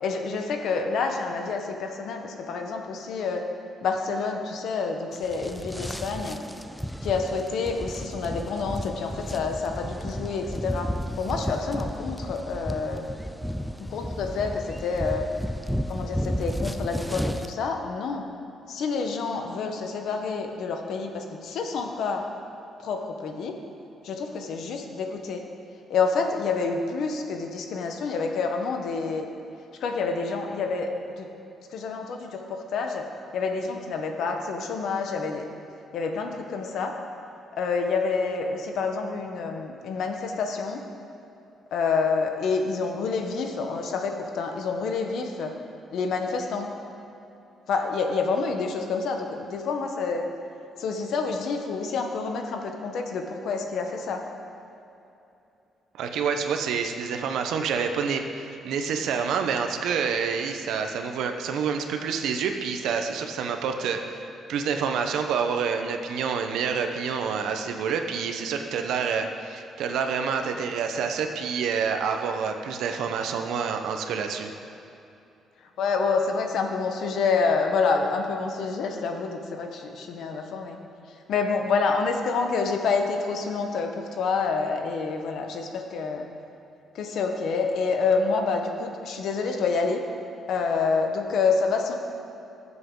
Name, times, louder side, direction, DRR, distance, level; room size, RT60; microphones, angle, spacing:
voice 1, 0.0-3.4 3.8-6.4 7.0-13.1 13.9-15.3 15.9-18.2 18.7-22.2 22.8-23.6 24.0-25.4 25.9-29.3 29.8-30.9 31.2-31.3 31.7-33.1 33.3-35.5 35.9-36.9 37.5-40.8 41.7-45.5 45.9-46.7 47.7-50.3 50.8-54.2 75.8-80.8 81.3-86.3 86.9-90.0 90.5-92.0, left 4 dB, 65° left, 4 dB, 1.2 m, -28 dB
sound 1, 5.2-17.5, equal, ahead, 0.3 m, -33 dB
voice 2, 56.0-74.5, right 6 dB, 85° right, 5 dB, 1.0 m, -28 dB
20.0 x 7.7 x 3.9 m, 2.8 s
cardioid pair, 165°, 0 cm